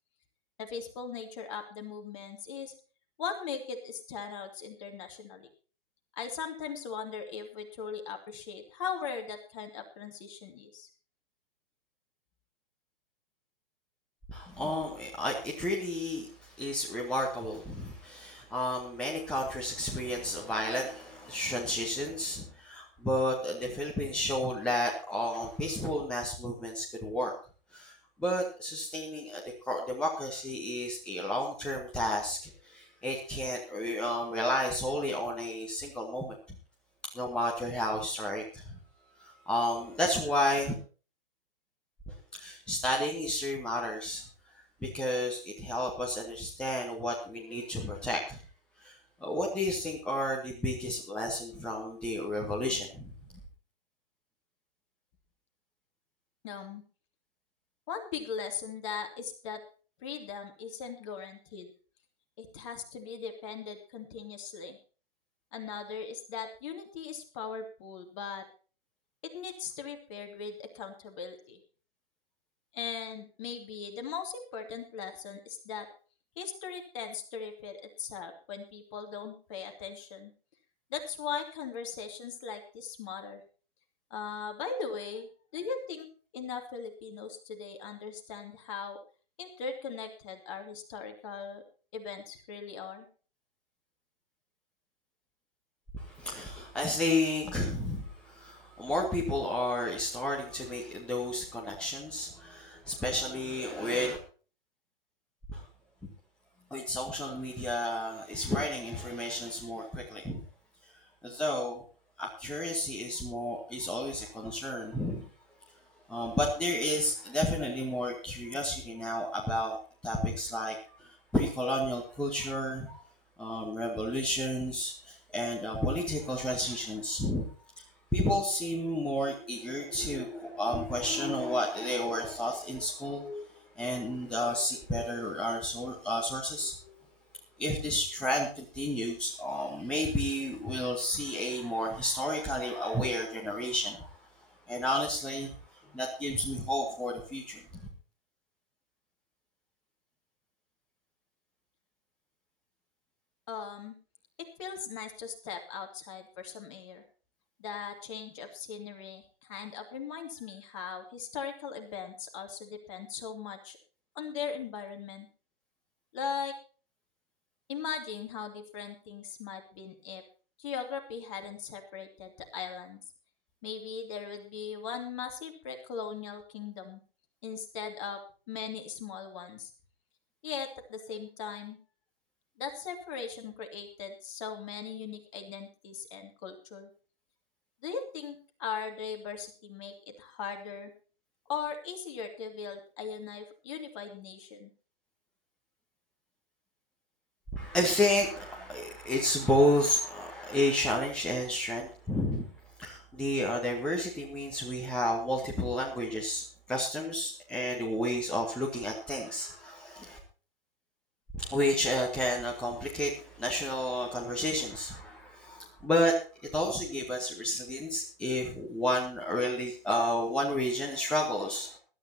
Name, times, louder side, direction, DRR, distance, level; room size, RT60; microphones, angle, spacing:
voice 1, 0.6-2.7 3.2-5.5 6.2-10.9 56.4-56.8 57.9-59.6 60.0-61.7 62.4-64.8 65.5-68.5 69.3-71.6 72.7-75.9 76.4-80.3 80.9-83.4 84.1-86.1 86.3-89.0 89.4-91.6 91.9-93.1 153.5-153.9 154.6-157.0 157.6-163.8 164.1-165.3 166.1-166.6 167.7-170.2 170.6-173.0 173.6-177.0 177.4-178.2 178.5-179.7 180.4-181.8 182.6-186.9 187.8-190.9 191.5-194.7, left 7 dB, 35° left, 5 dB, 2.8 m, -39 dB
voice 2, 14.3-27.3 27.7-36.4 37.1-38.8 39.2-40.7 42.3-44.2 44.8-48.4 48.8-48.9 49.2-53.1 95.9-104.2 105.5-105.6 106.7-110.4 111.2-111.8 112.2-115.3 116.1-119.8 120.0-123.0 123.4-127.8 128.1-133.5 133.8-136.9 137.6-144.1 144.7-145.6 145.9-147.6 197.5-202.5 202.8-210.2 211.4-216.1 216.5-221.8, left 1 dB, 5° left, -1 dB, 2.0 m, -31 dB
21.0 x 12.5 x 2.8 m, 0.37 s
figure-of-eight pair, 130°, 30 cm